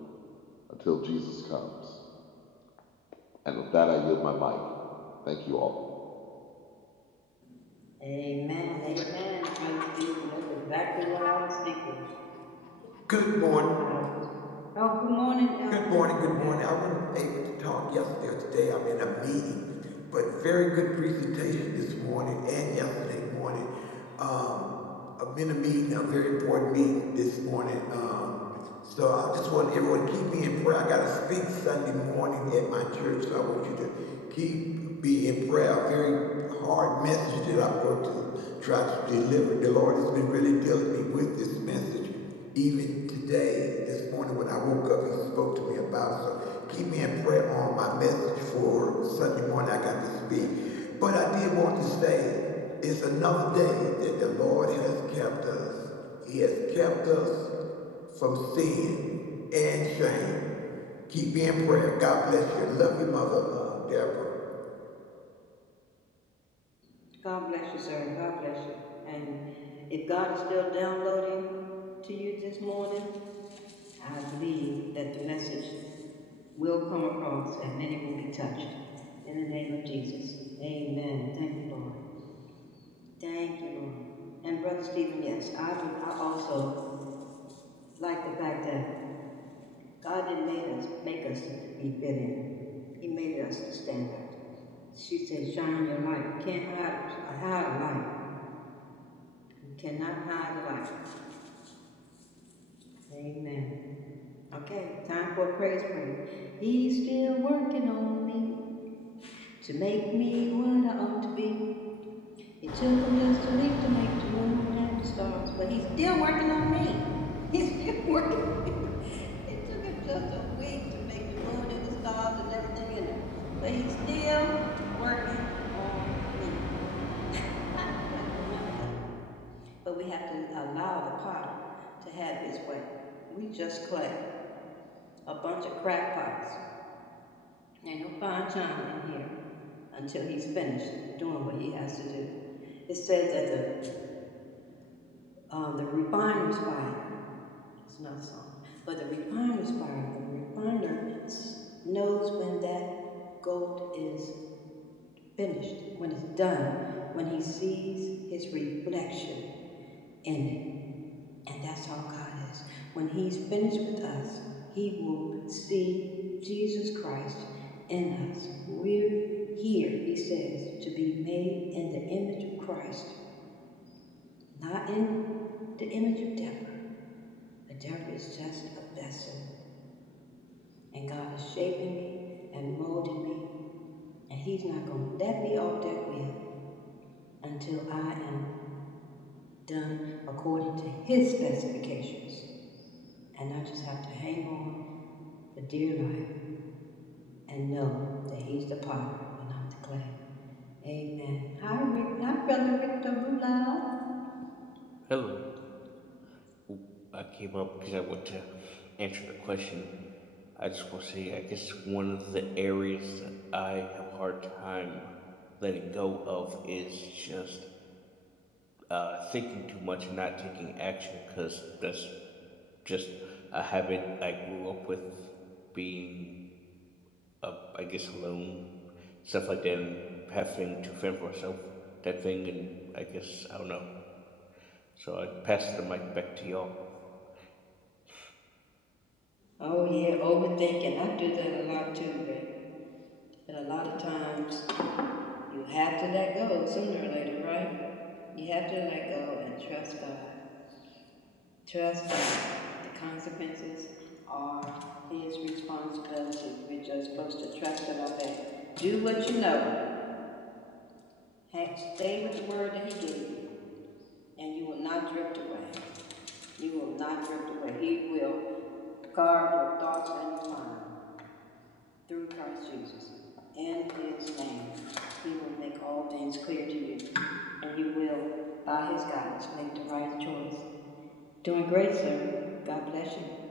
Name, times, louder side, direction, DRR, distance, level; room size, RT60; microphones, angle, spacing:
voice 1, 0.7-2.0 3.5-4.6 5.2-5.7, left 8 dB, 55° left, 5 dB, 0.4 m, -29 dB
voice 2, 8.0-12.1 13.8-14.1 14.7-15.8 16.4-16.5 67.2-71.5 72.0-73.1 73.4-76.3 76.6-82.0 82.7-88.9 89.8-92.5 92.9-94.3 94.9-98.0 99.4-101.8 102.8-104.2 104.5-108.6 109.2-111.7 112.0-112.1 112.4-117.0 117.5-118.7 119.0-123.2 123.6-124.6 125.0-125.5 125.7-126.6 127.3-127.5 127.7-128.9 129.8-132.8 133.3-134.2 135.2-136.6 137.8-139.3 139.9-144.3 144.8-144.9 145.5-147.1 147.9-151.6 151.8-152.8 153.4-154.3 155.0-155.1 155.4-159.5 159.8-160.0 160.2-160.9 161.4-169.1 169.5-173.2 173.4-174.1 174.4-175.2 175.8-176.8 177.3-179.5 180.0-180.6 180.9-182.2 182.5-183.7 184.3-186.3 187.1-188.5 189.0-189.1 189.4-195.2 195.6-196.4 197.0-200.1 200.4-200.5 200.8-203.8 204.5-204.9 239.6-242.4 243.5-245.1 245.5-247.7 248.3-250.3 250.7-251.0 251.7-252.4 252.9-254.8 255.1-259.7 261.5-263.4 264.4-268.4 269.1-270.8 272.1-273.1 273.5-277.2 277.6-278.2 278.7-280.6 281.4-282.3 282.6-283.3, left 2 dB, 30° left, -1 dB, 1.2 m, -33 dB
voice 3, 9.4-10.5 11.2-11.4 12.8-13.6 15.7-24.7 25.2-28.4 28.8-36.2 36.5-42.0 42.6-52.4 52.8-55.9 56.2-57.5 58.2-59.0 59.5-60.4 61.1-64.3, left 4 dB, 85° left, 2 dB, 0.9 m, -28 dB
sound 1, 112.7-128.8, left 2 dB, 70° left, 1.8 m, -36 dB
voice 4, 205.1-205.4 206.3-206.4 206.7-206.8 207.1-209.9 210.6-215.1 215.6-217.6 218.9-222.1 222.9-225.3 225.7-226.3 227.4-228.7 229.0-230.0 230.3-231.5 232.0-233.8 234.5-236.7 237.4-237.5 238.1-238.3, equal, 5° right, 3 dB, 0.4 m, -36 dB
10.5 x 7.1 x 2.8 m, 2.8 s
cardioid pair, 90°, 20 cm